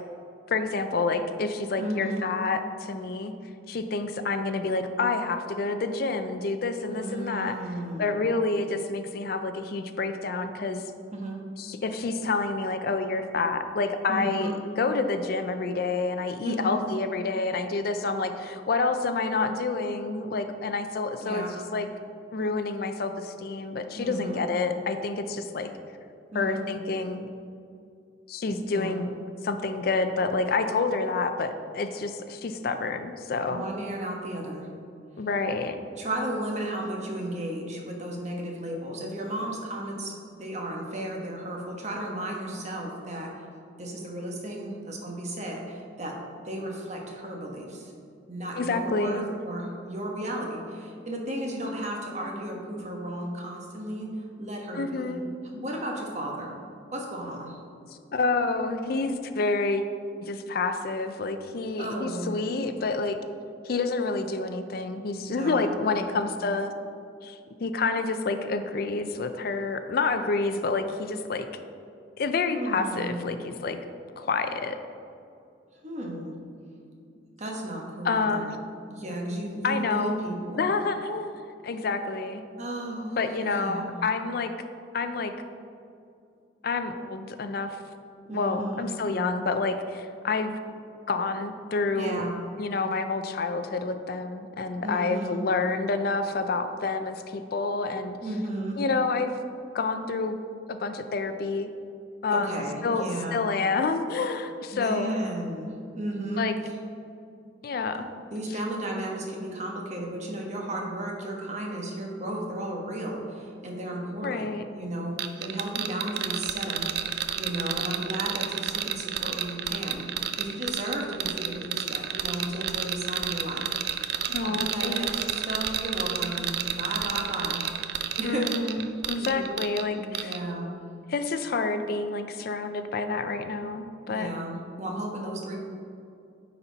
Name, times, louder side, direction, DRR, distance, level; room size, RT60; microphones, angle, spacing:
voice 1, 0.5-3.3 3.7-7.6 8.0-10.8 11.6-21.4 21.7-21.9 22.3-25.7 26.3-27.3 28.3-29.1 29.4-33.6 35.2-35.8 48.6-49.2 54.7-55.2 58.1-59.8 60.2-63.2 63.6-66.7 67.2-71.5 72.2-73.8 74.2-74.8 78.0-78.6 79.6-80.2 80.6-81.4 81.6-82.4 83.2-84.5 84.9-85.3 86.6-87.8 88.3-90.5 91.1-92.3 92.6-98.2 98.8-99.3 99.7-100.4 100.7-101.7 102.2-103.0 103.3-105.2 106.4-106.5 107.6-108.0 114.2-114.7 124.3-125.1 128.2-130.4 131.1-134.3, left 3 dB, 55° left, 9 dB, 0.4 m, -28 dB
voice 2, 1.8-2.2 6.9-8.2 11.1-11.4 14.1-14.6 16.4-16.8 21.2-21.5 23.9-24.4 26.3-26.6 28.6-28.9 33.4-34.7 36.0-43.3 43.8-46.2 46.4-47.9 48.3-55.2 55.4-56.6 56.9-57.6 61.8-62.3 65.1-66.2 72.5-73.2 75.8-76.4 77.4-78.5 78.9-80.7 82.6-84.0 88.3-88.9 91.9-92.4 94.8-95.4 98.2-98.8 102.3-103.4 104.7-105.7 105.9-106.5 108.3-116.9 117.4-127.8 128.2-128.5 129.2-129.5 129.9-130.7 134.1-135.6, right 1 dB, 40° right, 0 dB, 1.2 m, -34 dB
sound 1, 115.2-129.9 130.1-130.4, right 10 dB, 60° right, 0.4 m, -30 dB
9.8 x 4.3 x 4.0 m, 2.5 s
head